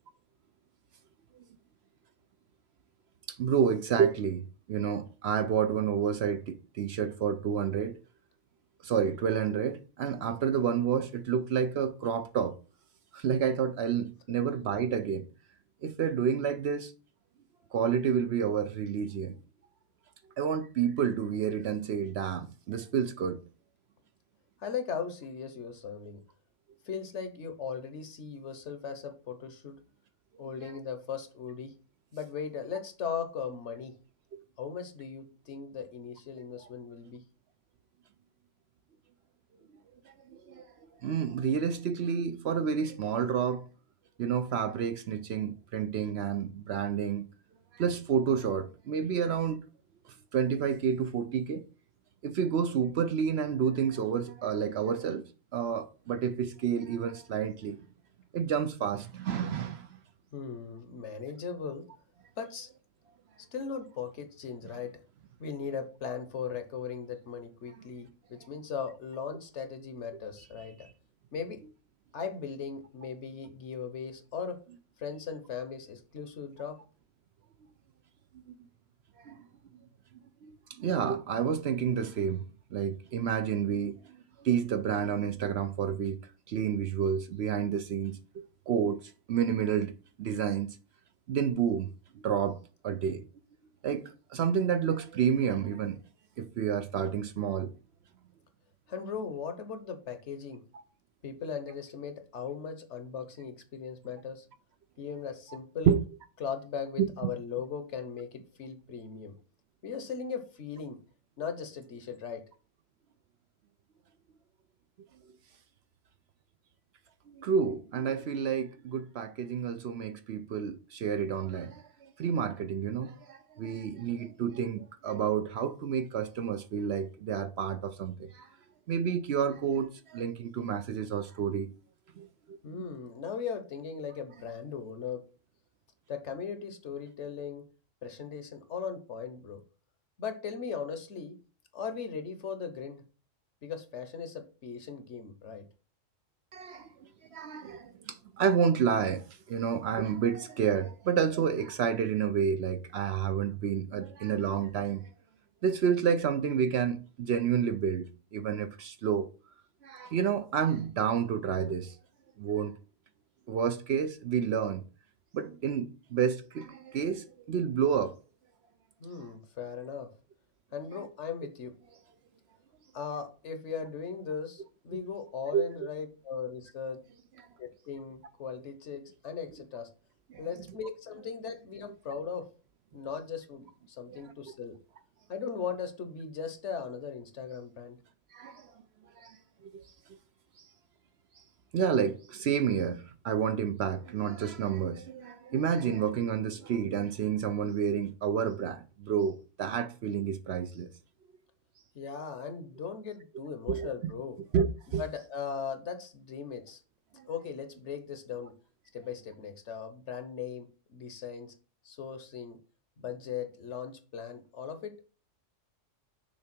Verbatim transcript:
Bro, exactly. You know, I bought one oversized t- t-shirt for two hundred, sorry, twelve hundred, and after the one wash, it looked like a crop top. Like I thought I'll never buy it again. If we're doing like this, quality will be our religion. I want people to wear it and say, damn, this feels good. I like how serious you are sounding. Feels like you already see yourself as a photo shoot holding the first Woody. But wait, uh, let's talk uh, money. How much do you think the initial investment will be? Mm, realistically, for a very small drop, you know, fabric, snitching, printing, and branding, plus Photoshop, maybe around twenty-five k to forty k. If we go super lean and do things over uh, like ourselves, uh, but if we scale even slightly, it jumps fast. Hmm, manageable, but s- still not pocket change, right? We need a plan for recovering that money quickly, which means a launch strategy matters, right? Maybe I building, maybe giveaways or friends and families exclusive drop. Yeah, I was thinking the same. Like, imagine we tease the brand on Instagram for a week, clean visuals, behind the scenes, quotes, minimal d- designs, then boom, drop a day. Like, something that looks premium, even if we are starting small. And bro, what about the packaging? People underestimate how much unboxing experience matters. Even a simple cloth bag with our logo can make it feel premium. We are selling a feeling, not just a t-shirt, right? True, and I feel like good packaging also makes people share it online. Free marketing, you know. We need to think about how to make customers feel like they are part of something. Maybe Q R codes linking to messages or story. Hmm. Now we are thinking like a brand owner. The community storytelling, presentation, all on point, bro. But tell me honestly, are we ready for the grind? Because fashion is a patient game, right? I won't lie, you know, I'm a bit scared, but also excited in a way like I haven't been a, in a long time. This feels like something we can genuinely build, even if it's slow. You know, I'm down to try this. Won't worst case we learn, but in best c- case we'll blow up. Hmm, fair enough. And bro, I'm with you. Uh, if we are doing this, we go all in, right? Uh, research, testing, quality checks, and et cetera. Let's make something that we are proud of, not just something to sell. I don't want us to be just uh, another Instagram brand. Yeah, like same here. I want impact, not just numbers. Imagine walking on the street and seeing someone wearing our brand, bro. That feeling is priceless. Yeah, and don't get too emotional, bro. But uh, that's dream. It's okay. Let's break this down step by step. Next, uh, brand name, designs, sourcing, budget, launch plan, all of it.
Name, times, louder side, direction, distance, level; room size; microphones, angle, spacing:
voice 1, 3.3-4.4 4.7-8.0 8.8-12.5 13.1-15.3 15.8-16.9 17.7-19.4 20.4-23.4 30.6-30.7 40.3-40.7 41.0-43.6 44.2-47.3 47.7-49.6 50.3-51.6 52.2-55.2 55.5-57.8 58.3-60.0 78.5-78.6 79.2-79.4 80.4-82.4 82.7-84.0 84.4-86.2 86.5-89.0 89.3-89.9 90.2-90.8 91.3-91.9 92.2-92.6 92.8-93.2 93.8-96.0 96.4-97.7 105.9-106.0 107.0-107.1 117.3-128.5 128.9-131.7 132.2-132.9 146.5-146.9 147.3-149.2 149.5-155.1 155.6-159.3 159.8-162.0 162.4-162.8 163.5-164.8 165.3-168.2 174.9-175.0 175.5-175.7 180.3-180.4 184.1-184.2 188.3-188.7 189.2-189.4 189.7-189.8 191.7-200.9 203.7-203.9 204.5-204.7 204.9-205.0 207.2-207.3, right 8 dB, 65° right, 0.8 m, -29 dB
voice 2, 24.6-26.2 26.8-29.8 30.4-31.7 32.1-33.9 34.6-37.2 60.3-61.9 62.4-62.7 63.5-64.9 65.4-70.9 71.3-71.6 72.1-74.6 75.0-76.8 98.9-100.6 101.2-104.5 105.0-105.9 106.4-109.3 109.8-111.0 111.4-112.4 132.6-135.2 136.1-137.7 138.0-139.6 140.2-141.4 141.7-143.0 143.6-145.6 169.0-170.1 170.7-171.7 172.9-177.0 177.6-179.9 180.4-182.5 182.9-183.7 184.0-184.8 185.3-188.0 201.9-204.4 204.9-206.8 207.3-208.5 208.9-211.5 211.8-212.6 213.0-214.9, left 6 dB, 65° left, 1.2 m, -38 dB
6.6 x 3.4 x 6.0 m
omnidirectional pair, 1.3 m